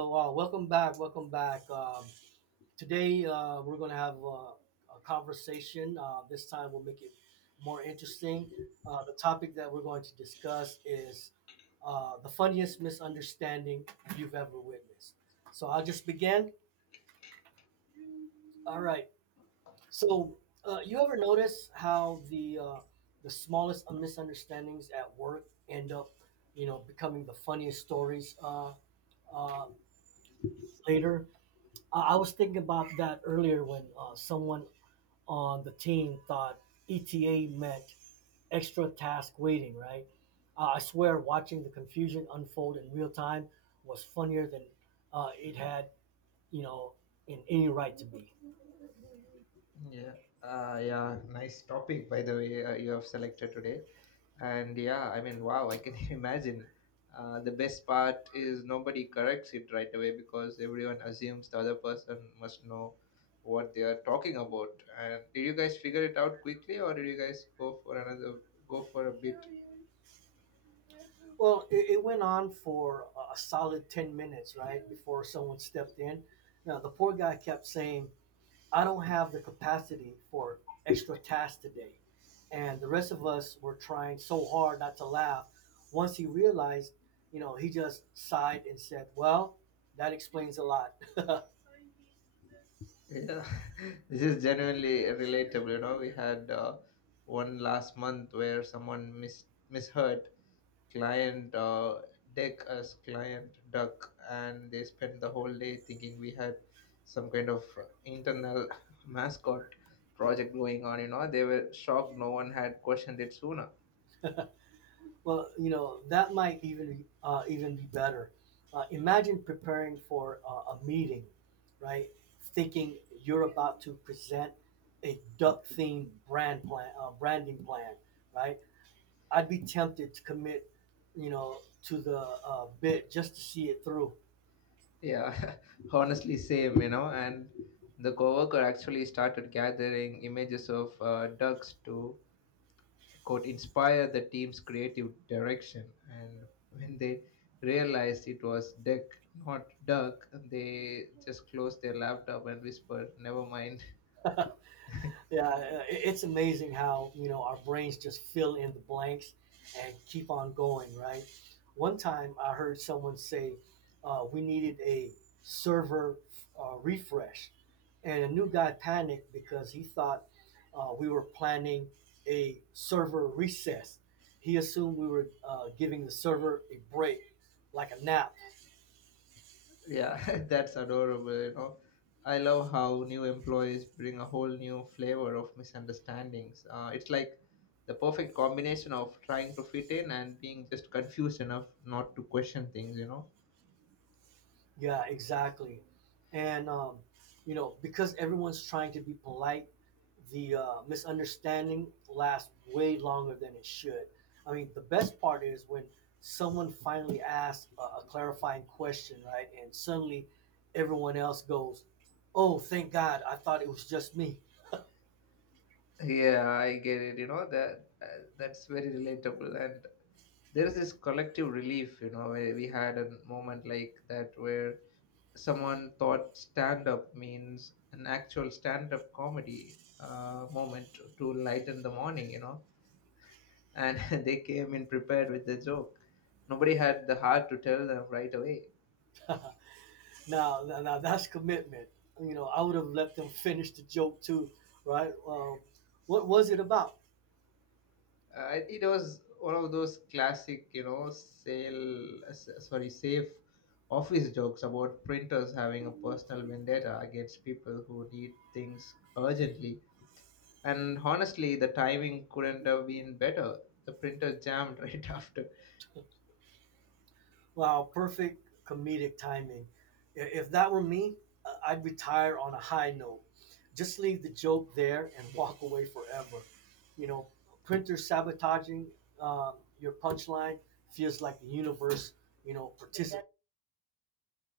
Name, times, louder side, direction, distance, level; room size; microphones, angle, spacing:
voice 1, 0.0-2.1 2.8-4.5 4.9-7.1 7.6-8.5 8.9-11.3 11.8-15.1 15.5-16.5 17.3-17.4 18.0-19.1 19.9-20.3 20.6-22.8 23.2-25.4 25.7-26.1 26.6-28.7 29.3-29.7 30.9-31.3 31.9-34.7 35.3-36.5 36.9-37.8 38.5-40.0 40.6-43.4 43.8-44.7 45.1-45.9 46.5-46.9 47.3-49.4 69.2-69.8 70.9-76.2 76.7-78.1 78.7-80.6 80.9-81.0 81.3-81.9 82.5-85.4 85.9-86.9 87.3-89.5 90.0-91.4 91.7-91.9 114.2-114.5 115.0-118.3 118.7-121.3 121.8-122.1 122.6-124.5 125.0-127.9 128.3-128.6 129.3-130.6 131.1-134.1 146.4-146.5 151.2-151.3 154.2-159.3 159.6-163.6 164.0-165.1 165.4-166.2 166.6-167.5 168.0-170.2 170.7-171.9 172.3-174.0 174.4-177.3 177.7-178.5 194.8-195.8 196.3-197.0 197.5-199.7 200.3-204.1 204.5-205.9 206.2-210.2 210.7-211.8 212.3-214.4 214.6-214.8 239.2-241.9 242.2-244.5 244.9-245.6 246.1-246.9 255.8-256.1 267.6-268.4 268.7-269.7 270.2-271.2 271.4-276.5 277.0-277.2 277.7-278.9 279.2-280.6 280.9-282.1 282.4-283.2, right 10 dB, 90° right, 0.5 m, -33 dB
voice 2, 49.8-50.2 50.4-53.8 54.4-56.7 57.1-62.9 63.4-68.4 68.7-69.4 80.9-81.0 93.1-96.8 97.3-99.4 99.7-100.3 100.9-102.1 102.3-106.6 107.1-108.8 109.0-109.7 110.2-113.7 135.0-137.7 138.0-142.1 143.2-146.5 146.7-147.2 147.6-149.1 149.3-153.9 154.9-155.1 179.8-181.7 182.2-187.3 187.9-193.2 216.0-219.8 220.5-224.7 225.4-229.7 230.0-232.6 233.2-233.3 233.7-235.9 236.5-238.6 248.3-253.3 253.9-259.8 260.6-263.6 263.9-265.8, left 8 dB, 45° left, 0.6 m, -34 dB
3.5 x 2.2 x 3.0 m
cardioid pair, 115°, 40 cm